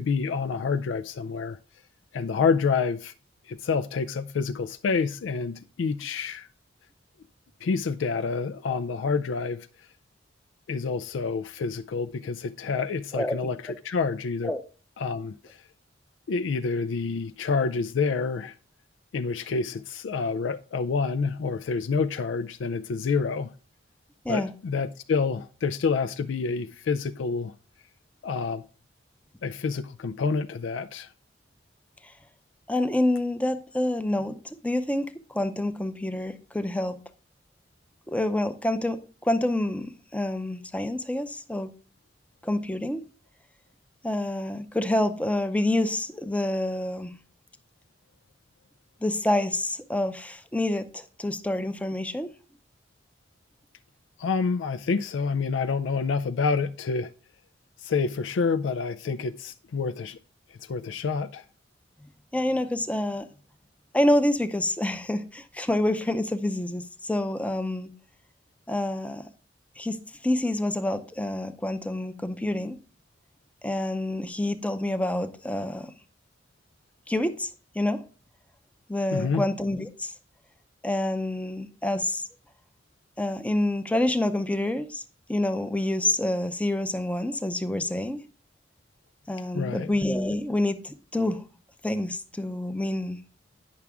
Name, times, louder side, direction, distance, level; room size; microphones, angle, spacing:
voice 1, 0.0-1.6 2.1-3.1 3.5-6.5 7.6-9.7 10.7-14.5 15.0-15.6 16.3-18.6 19.1-23.5 24.3-27.5 28.2-28.6 29.4-31.1 54.2-57.1 57.8-60.2 60.6-61.4 79.1-79.5 89.5-89.9, left 5 dB, 85° left, 0.4 m, -28 dB
voice 2, 32.7-37.0 38.1-41.7 42.4-43.0 44.0-47.1 49.0-52.3 62.3-63.3 63.9-67.9 68.7-69.2 69.8-72.8 73.6-75.9 77.1-78.0 78.9-80.1 80.8-82.2 83.2-85.0 85.3-88.2 89.3-91.4 91.8-93.2, left 1 dB, 5° left, 0.6 m, -27 dB
9.5 x 5.9 x 3.5 m
head